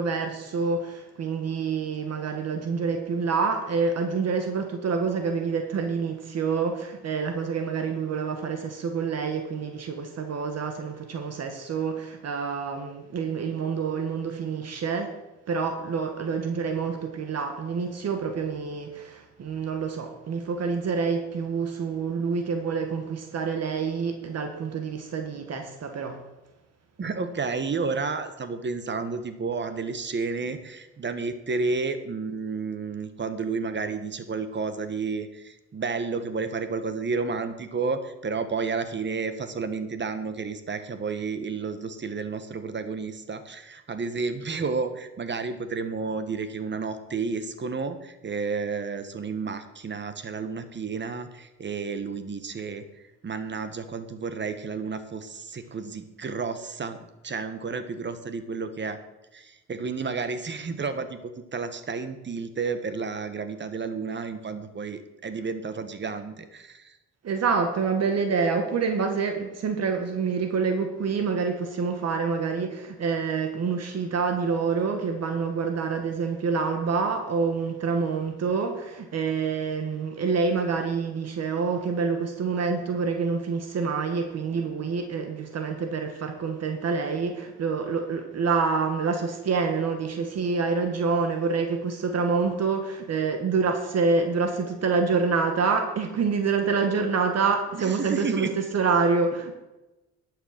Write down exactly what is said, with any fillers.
verso, quindi magari lo aggiungerei più là, e aggiungerei soprattutto la cosa che avevi detto all'inizio, eh, la cosa che magari lui voleva fare sesso con lei e quindi dice questa cosa: se non facciamo sesso uh, il, il, mondo, il mondo finisce, però lo, lo aggiungerei molto più in là. All'inizio proprio mi, non lo so, mi focalizzerei più su lui che vuole conquistare lei dal punto di vista di testa però. Ok, io ora stavo pensando tipo a delle scene da mettere mm, quando lui magari dice qualcosa di bello, che vuole fare qualcosa di romantico, però poi alla fine fa solamente danno, che rispecchia poi il- lo, lo stile del nostro protagonista. Ad esempio, magari potremmo dire che una notte escono, eh, sono in macchina, c'è la luna piena e lui dice: Mannaggia, quanto vorrei che la luna fosse così grossa, cioè ancora più grossa di quello che è. E quindi magari si ritrova tipo tutta la città in tilt per la gravità della luna, in quanto poi è diventata gigante. Esatto, è una bella idea. Oppure in base, sempre mi ricollego qui, magari possiamo fare magari eh, un'uscita di loro che vanno a guardare ad esempio l'alba o un tramonto, ehm, e lei magari dice: Oh, che bello questo momento, vorrei che non finisse mai, e quindi lui, eh, giustamente per far contenta lei, lo- lo- la, la sostiene, no? Dice: Sì, hai ragione, vorrei che questo tramonto eh, durasse, durasse tutta la giornata, e quindi durante la giornata siamo sempre sullo stesso orario.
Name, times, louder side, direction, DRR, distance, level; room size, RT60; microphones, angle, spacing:
voice 1, 0.0-15.1 15.5-26.2 67.2-99.5, right 5 dB, 55° right, 6 dB, 1.5 m, -27 dB
voice 2, 27.0-57.0 57.2-59.0 59.3-67.0 97.7-98.5, right 4 dB, 35° right, 10 dB, 1.3 m, -31 dB
11.0 x 6.6 x 6.6 m, 1.0 s
cardioid pair, 90°, 30 cm